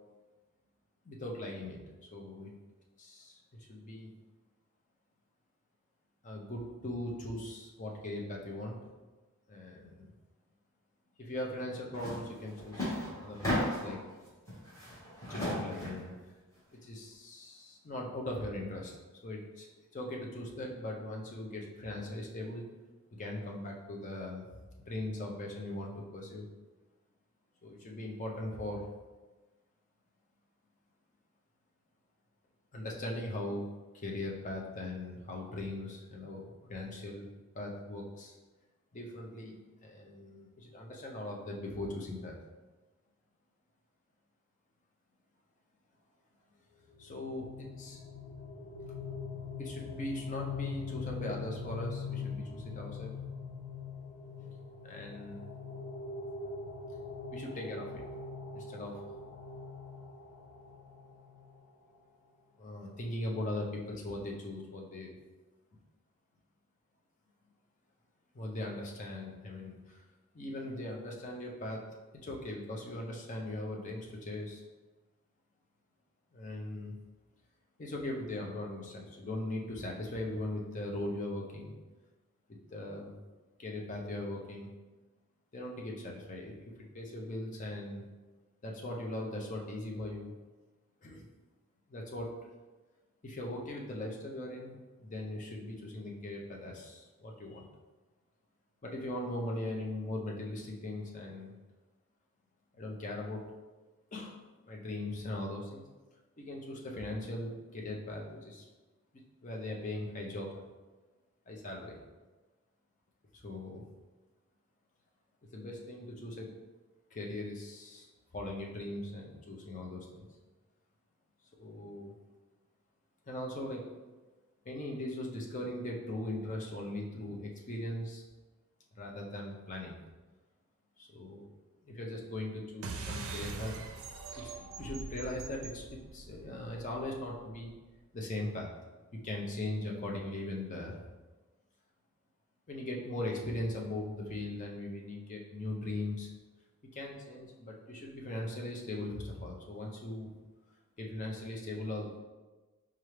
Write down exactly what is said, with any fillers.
without liking it. So it's, it should be uh, good to choose what career path you want. And if you have financial problems, you can choose other methods like engineering, which is not out of your interest. So it's it's okay to choose that, but once you get financially stable, you can come back to the dreams or passion you want to pursue. So it should be important for understanding how career path and how dreams and how financial path works differently, and you should understand all of that before choosing that. So it's it should be should not be chosen by others for us. We should be choosing ourselves, and we should take care of it instead of uh, thinking about other people's what they choose, what they what they understand. I mean, even if they understand your path, it's okay because you understand you have dreams to chase, and it's okay if they don't understand. So you don't need to satisfy everyone with the role you are working, with the career path you are working. They don't get satisfied. If it pays your bills and that's what you love, that's what easy for you. That's what if you're okay with the lifestyle you're in, then you should be choosing the career path as what you want. But if you want more money and more materialistic things and I don't care about my dreams and all those things, we can choose the financial career path, which is where they are paying high job, high salary. So it's the best thing to choose a career is following your dreams and choosing all those things. So and also like many individuals discovering their true interest only through experience rather than planning. So if you're just going to choose some career path, it's- you should realize that it's it's uh, it's always not to be the same path. You can change accordingly when the when you get more experience about the field and when you get new dreams. You can change, but you should be financially stable first of all. So once you get financially stable,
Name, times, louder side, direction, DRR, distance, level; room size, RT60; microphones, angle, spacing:
voice 1, 1.0-1.8 2.1-2.5 3.0-3.4 3.7-4.1 6.2-8.8 9.5-10.1 11.2-14.0 15.2-16.1 16.7-18.9 19.2-22.7 23.2-24.5 24.9-26.4 27.6-28.9 32.7-33.7 33.9-37.3 37.5-38.4 38.9-42.4 47.0-48.0 49.6-53.1 54.4-54.5 54.8-55.4 57.3-58.0 58.5-59.0 62.6-65.1 68.3-70.0 70.3-71.8 72.2-74.6 76.3-76.9 77.8-81.7 82.5-83.1 83.6-84.7 85.5-88.0 88.6-90.3 91.0-91.3 91.9-92.3 93.2-97.7 98.8-101.5 102.7-103.5 104.1-104.4 104.7-105.8 106.4-108.7 109.4-110.5 111.5-112.0 113.3-113.8 115.5-116.5 117.1-118.1 118.3-120.3 121.6-122.1 123.3-123.9 124.7-128.2 128.9-130.0 131.0-131.5 131.8-133.7 134.4-137.7 138.1-138.7 139.1-141.0 142.7-146.3 146.9-150.3 151.0-152.2, left 1 dB, 35° left, -1 dB, 0.5 m, -39 dB
sound 1, 11.9-12.2 12.5-14.0 14.5-16.0, left 1 dB, 15° left, 1.3 m, -34 dB
sound 2, 46.9-61.6, left 5 dB, 85° left, 0.5 m, -42 dB
sound 3, 132.8-137.7, right 3 dB, 70° right, 0.4 m, -43 dB
4.4 x 2.4 x 3.2 m, 1.2 s
head